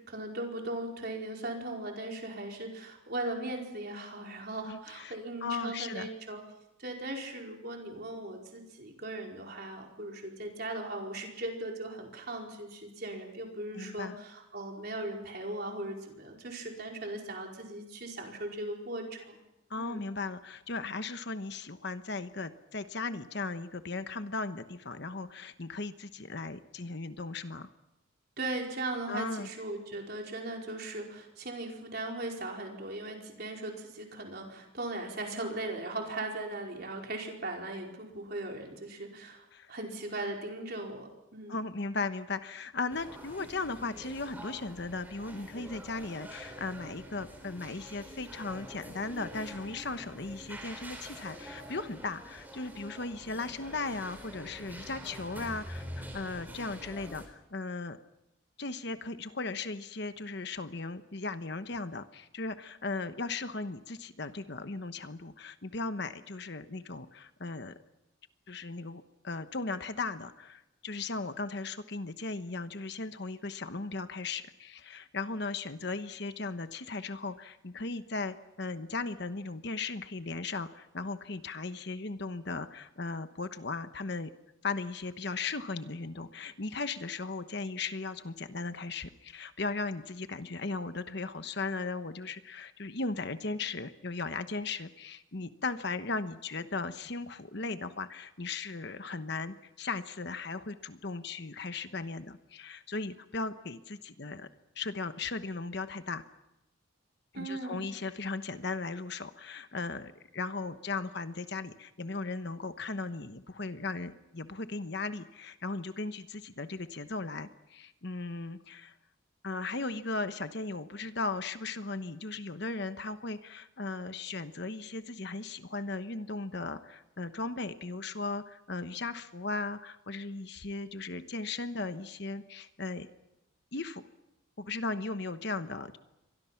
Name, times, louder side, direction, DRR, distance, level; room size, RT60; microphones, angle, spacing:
voice 1, 0.1-6.4 6.8-19.4 19.8-20.0 28.4-41.6 107.3-107.8, right 2 dB, 50° right, 0 dB, 4.8 m, -38 dB
voice 2, 4.6-6.1 13.7-14.2 19.7-27.7 29.1-29.5 39.5-39.7 41.5-58.0 58.6-67.7 68.5-84.3 84.6-104.5 104.8-106.2 107.3-118.9 119.4-133.1 133.7-134.0 134.6-136.0, left 3 dB, 55° left, 10 dB, 1.1 m, -37 dB
sound 1, 42.9-57.3, equal, 10° right, 4.4 m, -46 dB
29.5 x 24.0 x 5.9 m, 0.92 s
head